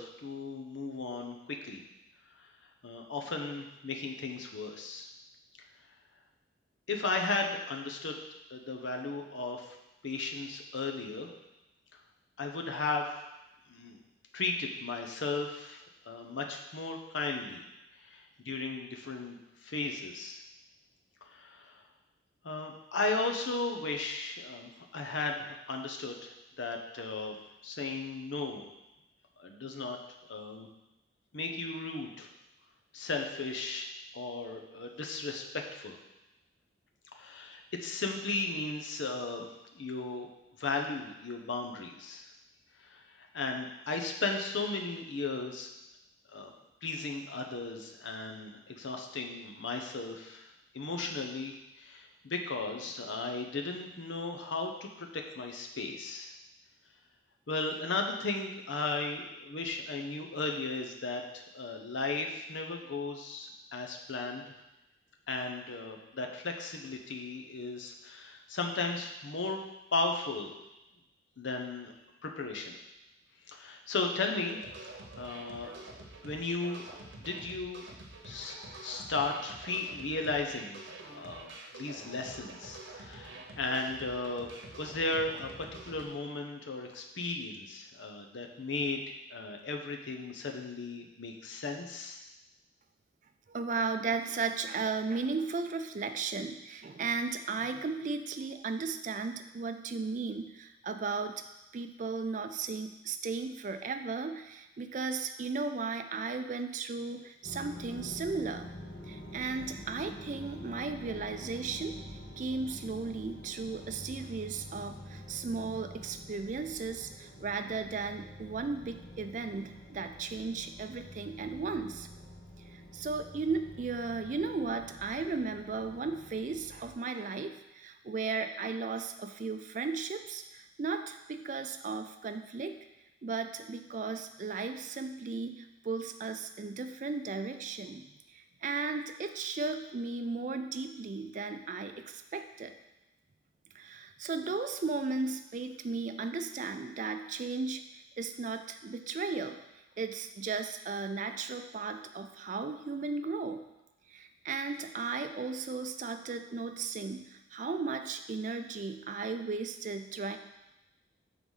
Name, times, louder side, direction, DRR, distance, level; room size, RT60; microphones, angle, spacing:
voice 1, 0.0-1.8 2.8-5.1 6.9-8.2 8.5-9.8 10.0-11.3 12.4-13.1 13.7-14.0 14.3-17.6 18.0-20.4 21.3-21.8 22.4-27.4 27.6-28.7 29.4-30.0 30.3-30.7 31.3-32.3 32.9-33.9 34.1-36.0 37.1-39.5 39.7-40.3 40.6-42.2 42.8-43.0 43.3-45.7 46.3-46.5 46.8-56.3 57.5-64.4 65.3-69.6 69.9-70.5 71.4-71.9 72.2-72.7 73.5-74.6 75.2-75.7 76.2-76.9 77.2-77.8 78.2-78.5 78.8-80.8 81.1-84.5 84.8-89.0 89.3-92.2, left 3 dB, 90° left, 3 dB, 0.7 m, -36 dB
sound 1, 74.5-86.1, right 2 dB, 85° right, 0.9 m, -48 dB
voice 2, 93.5-101.3 101.7-108.7 109.0-112.0 112.4-122.1 122.7-132.8 133.2-142.7 143.7-149.6 150.0-153.7 154.1-160.4, right 4 dB, 40° right, 8 dB, 0.3 m, -36 dB
sound 2, 107.4-126.9, left 1 dB, 60° left, 1.9 m, -47 dB
4.7 x 3.9 x 5.4 m, 0.94 s
head